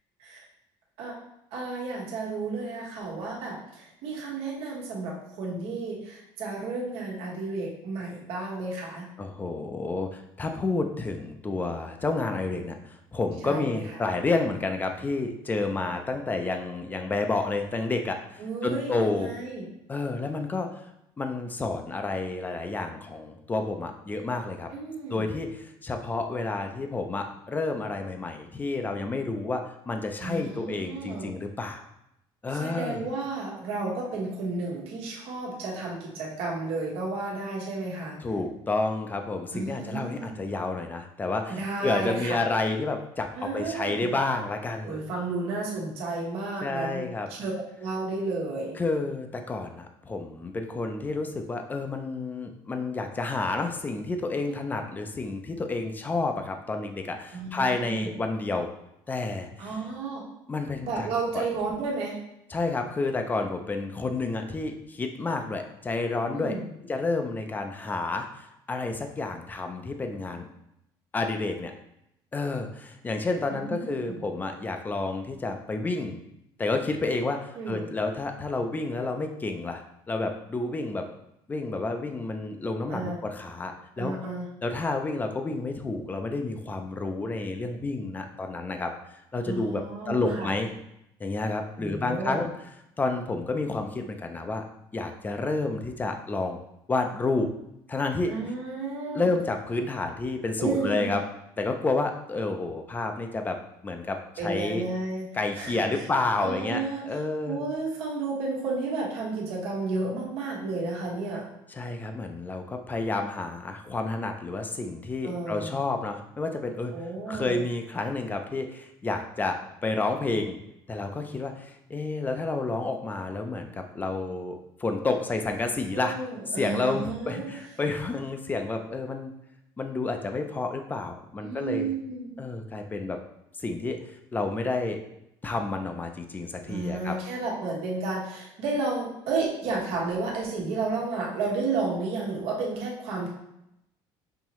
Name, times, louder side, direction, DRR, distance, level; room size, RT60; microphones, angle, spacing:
voice 1, 1.5-9.1 13.4-13.7 18.4-19.7 24.7-25.3 30.2-31.3 32.6-38.2 39.5-40.4 41.5-42.4 43.3-44.1 44.8-47.0 47.3-48.8 57.3-58.1 59.6-60.2 60.8-62.2 66.3-66.6 73.5-74.2 77.5-77.8 82.9-83.2 84.0-84.4 89.4-90.5 91.8-92.4 98.3-99.3 100.6-101.2 104.4-105.3 105.5-106.0 106.4-107.0 107.5-111.4 115.2-115.7 116.9-117.6 125.9-127.5 131.4-132.3 136.7-143.3, right 3 dB, 80° right, -3 dB, 1.3 m, -32 dB
voice 2, 9.2-19.3 19.9-20.9 21.2-24.7 25.1-31.8 32.4-33.0 38.2-45.0 46.6-47.3 48.7-58.7 59.1-59.7 60.5-61.1 61.3-61.4 62.5-66.5 66.8-70.5 71.1-71.7 72.3-76.2 76.6-79.8 80.1-81.1 81.5-84.1 84.6-88.9 89.3-90.7 91.2-92.5 93.0-94.6 94.9-96.6 96.9-97.5 97.9-98.3 99.1-101.2 101.6-103.6 103.8-104.9 105.3-107.7 111.7-116.9 117.3-120.6 120.9-126.1 126.5-129.3 129.8-131.9 132.4-133.2 133.6-135.0 135.4-137.2, left 3 dB, 20° left, 5 dB, 0.5 m, -30 dB
5.6 x 2.9 x 3.0 m, 0.82 s
cardioid pair, 135°, 10 cm